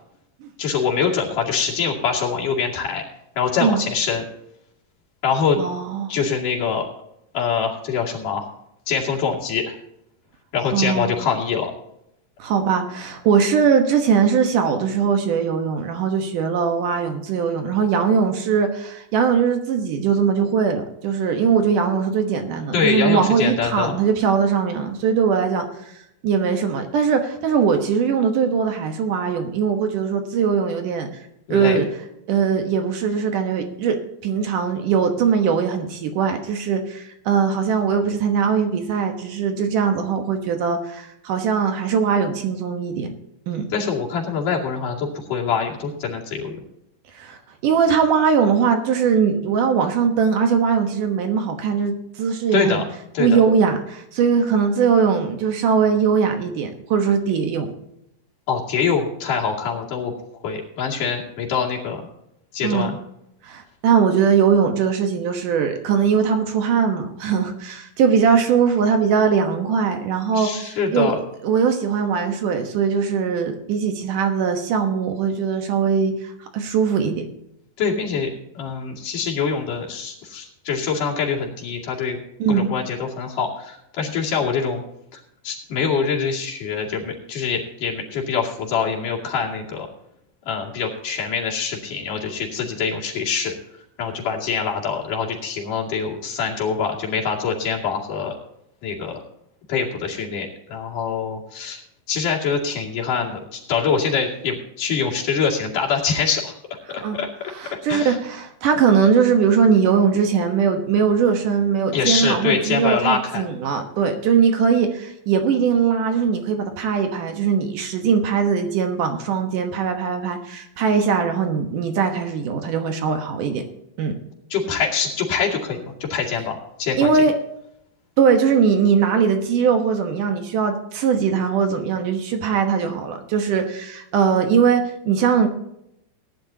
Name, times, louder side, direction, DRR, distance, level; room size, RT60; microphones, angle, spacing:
voice 1, 0.6-3.0 3.4-4.2 5.2-5.6 6.1-6.9 7.3-8.5 8.9-9.7 10.5-11.7 22.7-23.9 31.5-31.8 43.7-46.6 52.5-52.8 53.1-53.4 58.5-60.1 60.4-62.0 62.5-63.0 70.4-71.2 77.8-78.3 78.6-82.2 82.5-84.8 85.1-89.9 90.5-93.5 94.0-98.4 98.8-99.2 99.7-101.8 102.1-106.6 106.9-108.2 111.9-113.5 124.5-127.2, left 6 dB, 65° left, -2 dB, 4.0 m, -24 dB
voice 2, 5.6-6.1 10.7-11.1 12.4-25.7 26.2-31.1 31.5-31.9 32.3-34.0 34.2-43.1 43.5-43.7 47.2-47.4 47.6-52.8 53.2-57.7 62.6-62.9 63.4-71.1 71.4-77.3 82.4-82.7 107.0-107.2 107.5-123.6 124.0-124.2 127.0-127.3 128.2-135.5, right 6 dB, 70° right, 5 dB, 2.6 m, -20 dB
19.0 x 10.5 x 2.8 m, 0.78 s
omnidirectional pair, 4.1 m